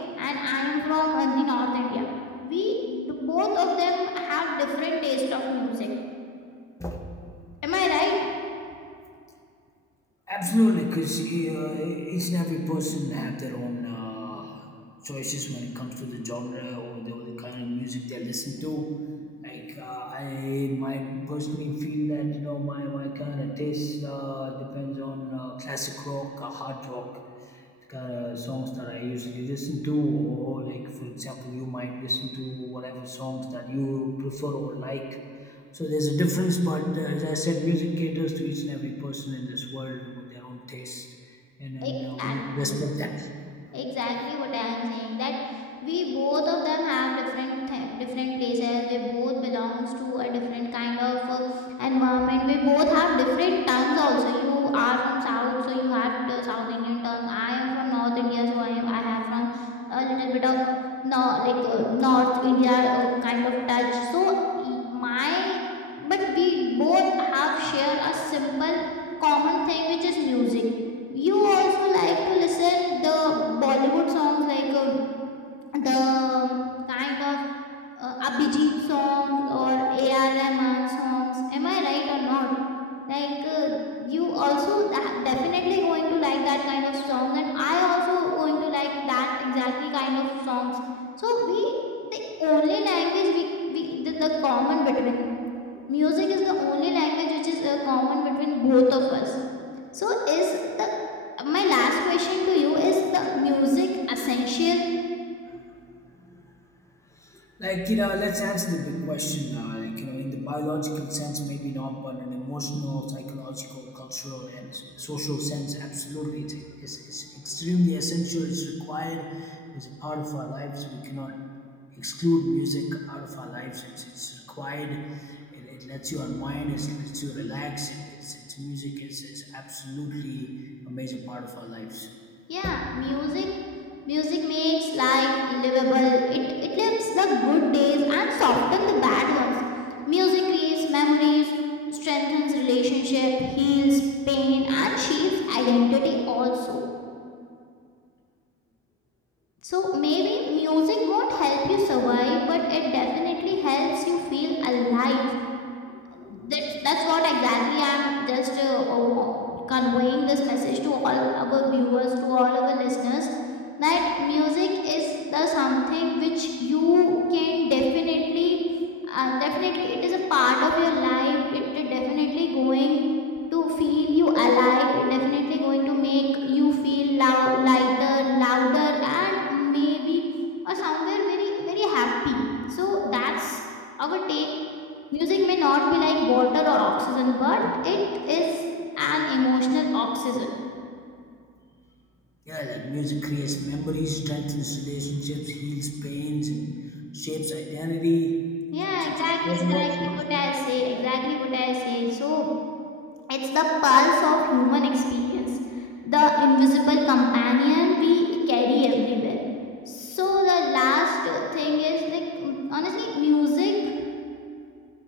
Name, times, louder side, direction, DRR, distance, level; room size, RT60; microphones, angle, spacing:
voice 1, 0.2-2.1 2.4-5.9 7.6-8.2 41.8-41.9 42.2-42.4 42.6-42.8 43.7-45.3 45.8-60.7 61.0-65.6 66.0-68.9 69.2-70.7 71.1-75.0 75.7-77.4 78.0-82.5 83.1-90.7 91.2-91.7 92.0-95.3 95.9-99.3 99.9-100.9 101.4-104.9 132.5-133.5 134.1-139.6 140.1-141.5 141.9-144.0 144.3-146.8 149.6-155.3 156.1-163.3 163.8-168.6 169.1-173.1 173.5-180.2 180.6-182.4 182.7-183.6 184.0-184.5 185.1-188.5 189.0-190.5 198.7-202.5 203.3-209.4 209.9-214.1, left 3 dB, 50° left, 3 dB, 1.3 m, -23 dB
voice 2, 10.3-19.0 19.4-27.1 27.4-43.3 68.8-68.9 78.0-78.2 79.8-80.0 89.5-89.6 105.5-105.6 106.1-106.5 107.0-121.4 121.9-132.1 132.6-132.9 155.8-156.5 192.5-198.5 198.8-200.2, left 1 dB, 5° left, 2 dB, 1.6 m, -31 dB
16.5 x 6.5 x 4.7 m, 2.3 s
hypercardioid pair, 55°, 39 cm